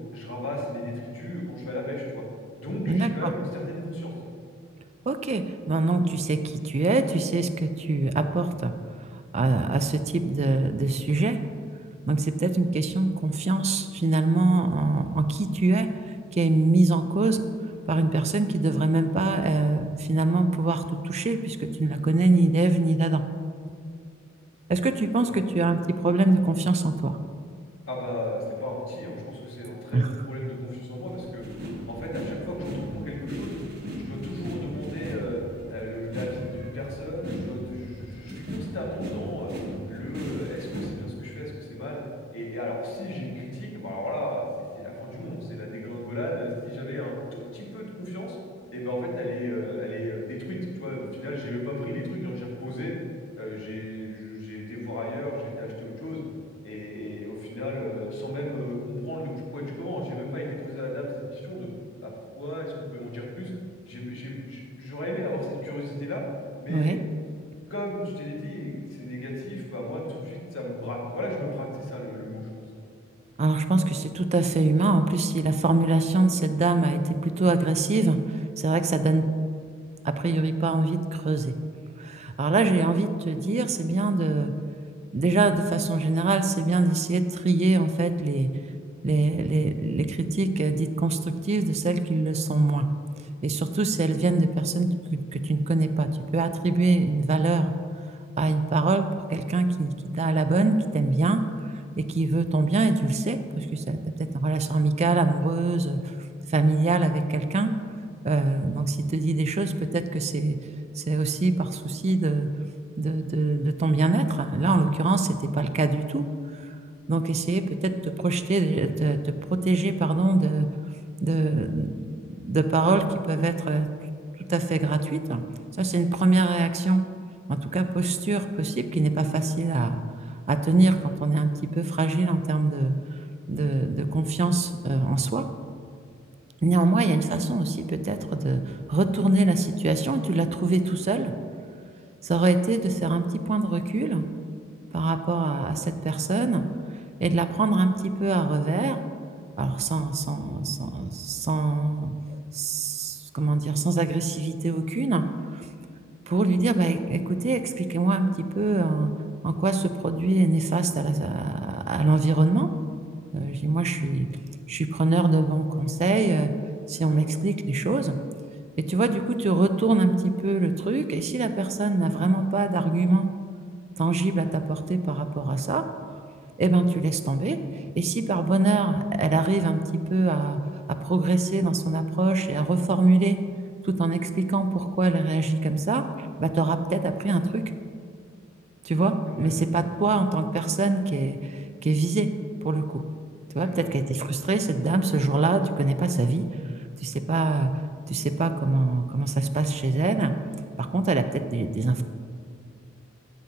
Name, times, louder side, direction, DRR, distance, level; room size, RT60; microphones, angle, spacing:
voice 1, 0.1-2.2 2.6-4.1 25.2-25.4 27.9-31.5 31.9-33.6 33.9-35.4 35.7-39.5 39.9-42.0 42.3-48.4 48.7-52.9 53.4-56.2 56.6-61.7 62.0-63.5 63.9-66.2 66.6-67.0 67.7-72.6 167.1-167.2 189.3-189.5 193.6-193.9, left 1 dB, 70° left, -2 dB, 1.8 m, -34 dB
voice 2, 2.9-3.3 5.1-8.7 9.0-9.1 9.3-11.4 12.1-15.9 16.3-17.4 17.9-23.2 24.7-27.2 29.9-30.1 66.7-67.0 73.4-79.3 80.0-81.5 82.0-84.5 85.1-88.5 89.0-92.9 93.4-97.7 98.4-101.4 102.0-106.2 106.5-107.7 108.2-110.6 111.0-112.5 113.0-116.2 116.6-116.7 117.1-120.7 121.2-121.9 122.4-123.9 124.5-125.4 125.8-127.1 127.5-130.0 130.5-132.9 133.5-135.5 136.6-141.3 142.2-144.3 144.9-146.6 147.2-149.0 149.6-152.1 152.5-155.3 155.5-155.7 156.3-159.1 159.4-162.7 163.3-164.3 164.7-166.5 166.9-168.2 168.8-173.3 174.0-175.8 176.1-176.2 176.6-177.6 178.0-180.6 180.9-183.4 183.8-187.6 188.8-192.3 192.6-193.0 193.5-196.5 197.0-197.7 198.1-200.3 200.8-202.0, right 2 dB, 35° right, 10 dB, 0.4 m, -24 dB
sound 1, 31.1-40.9, equal, 55° right, 1.1 m, -37 dB
10.0 x 8.1 x 2.8 m, 2.3 s
head